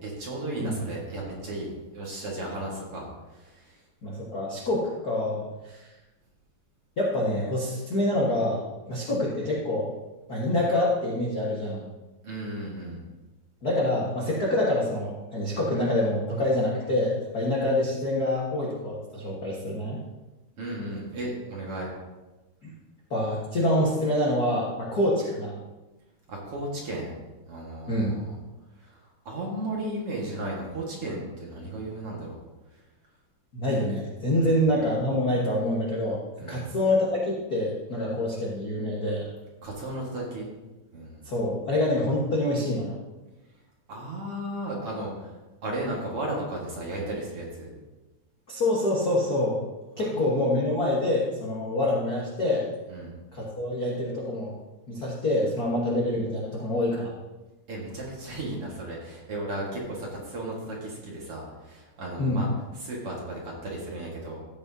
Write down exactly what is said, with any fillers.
え、ちょうどいいな、それ。いや、めっちゃいい。よっしゃ、じゃあ話すか。まあ、そうか、四国か。やっぱね、おすすめなのが、まあ、四国って結構、まあ、田舎ってイメージあるじゃん。うんうんうん。だから、まあ、せっかくだからその、何四国の中でも都会じゃなくて、まあ、田舎で自然が多いところをちょっと紹介するね。うんうん。え、お願い。やっぱ一番おすすめなのは、まあ、高知かな。あ、高知県。あうん。のー、あんまりイメージないな。高知県って何が有名なんだろないよね。全然なんか何もないとは思うんだけど、カツオのたたきってのが高知県で有名で、う。カツオのたたき。うん。そう、あれがね、本当に美味しいのよ。あー、あの、あれ、なんか藁とかでさ、焼いたりするやつ。そうそうそうそう。結構もう目の前で、その、藁燃やして、うん。カツオ焼いてるとこも見させて、そのまま食べれるみたいなとこも多いから。え、めちゃくちゃいいな、それ。え、俺は結構さ、カツオのたたき好きでさ、あの、うん。まあ、スーパーとかで買ったりするんやけど、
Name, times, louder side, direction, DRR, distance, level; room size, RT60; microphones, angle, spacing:
voice 1, 0.0-3.8 12.2-13.0 20.6-21.9 26.3-27.1 27.5-28.4 28.8-32.4 34.3-34.6 36.4-36.7 39.6-40.5 40.9-41.3 43.9-45.3 45.6-47.7 49.9-50.3 52.9-53.1 57.7-62.5 62.7-64.4, right 1 dB, 45° right, -3 dB, 2.3 m, -35 dB
voice 2, 4.0-5.9 7.0-8.6 8.9-9.9 10.3-11.8 13.6-20.0 22.6-22.7 23.1-25.6 27.9-28.2 33.5-36.2 36.5-39.3 41.2-43.0 48.5-49.6 50.0-52.6 53.3-54.5 54.9-57.1 62.2-62.5, left 1 dB, 60° left, -5 dB, 1.0 m, -26 dB
15.0 x 8.6 x 2.8 m, 1.1 s
omnidirectional pair, 4.3 m